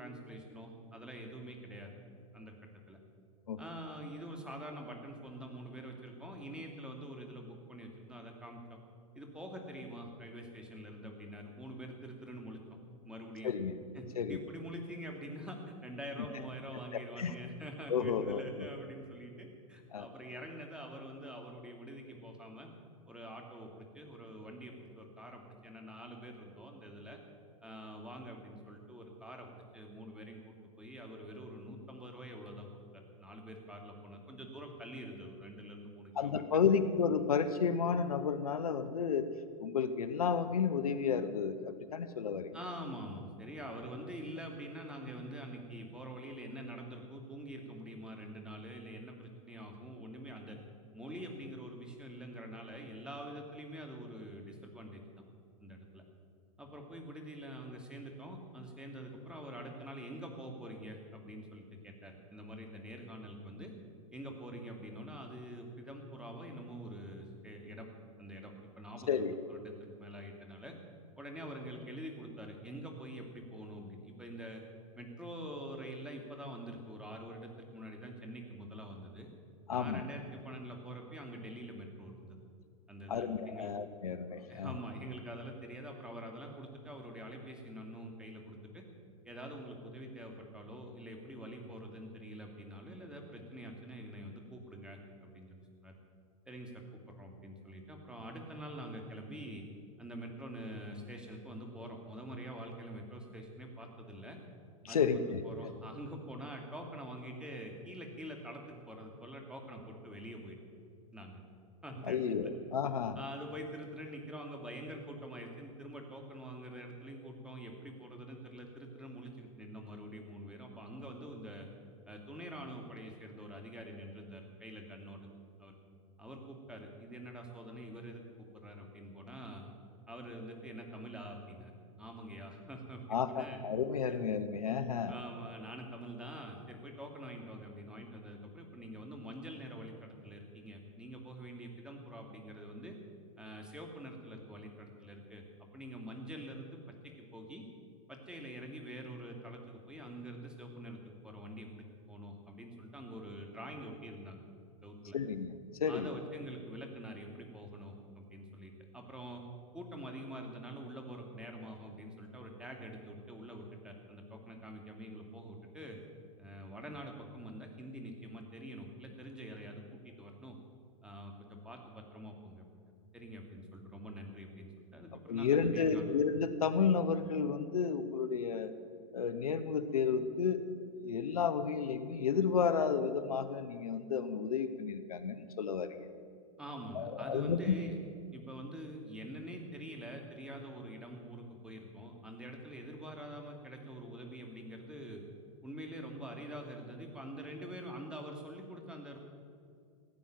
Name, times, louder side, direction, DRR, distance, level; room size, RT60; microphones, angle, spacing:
voice 1, 0.0-1.9 2.3-2.5 2.9-3.0 3.6-8.8 9.1-12.8 13.0-13.5 13.9-22.7 23.1-27.2 27.6-36.4 42.5-50.6 50.9-55.0 55.6-56.0 56.6-63.7 64.1-67.9 68.2-69.2 69.5-70.7 71.2-74.6 75.0-79.3 79.7-82.3 82.9-83.7 84.5-88.8 89.2-95.9 96.5-99.6 100.0-104.4 104.9-110.6 111.1-111.4 111.8-112.2 113.1-121.7 122.1-125.2 125.6-125.7 126.2-129.6 130.1-131.7 132.0-133.6 134.1-134.2 135.1-143.0 143.4-145.4 145.7-146.8 147.0-147.6 148.1-154.4 154.8-155.2 155.9-159.4 159.7-166.0 166.4-170.6 171.0-172.6 173.1-176.2 186.6-188.0 188.3-195.2 195.6-199.2, equal, 5° right, 2 dB, 2.6 m, -46 dB
voice 2, 13.4-13.8 14.2-14.4 16.9-17.3 17.9-18.7 19.9-20.1 36.2-39.3 39.6-42.5 69.1-69.3 79.7-80.0 83.1-84.7 104.8-105.4 112.1-113.2 133.1-135.1 155.1-156.1 175.3-178.7 179.1-186.0 186.9-187.8, left 6 dB, 90° left, 12 dB, 0.9 m, -32 dB
15.5 x 9.2 x 8.9 m, 2.3 s
hypercardioid pair, 110°, 18 cm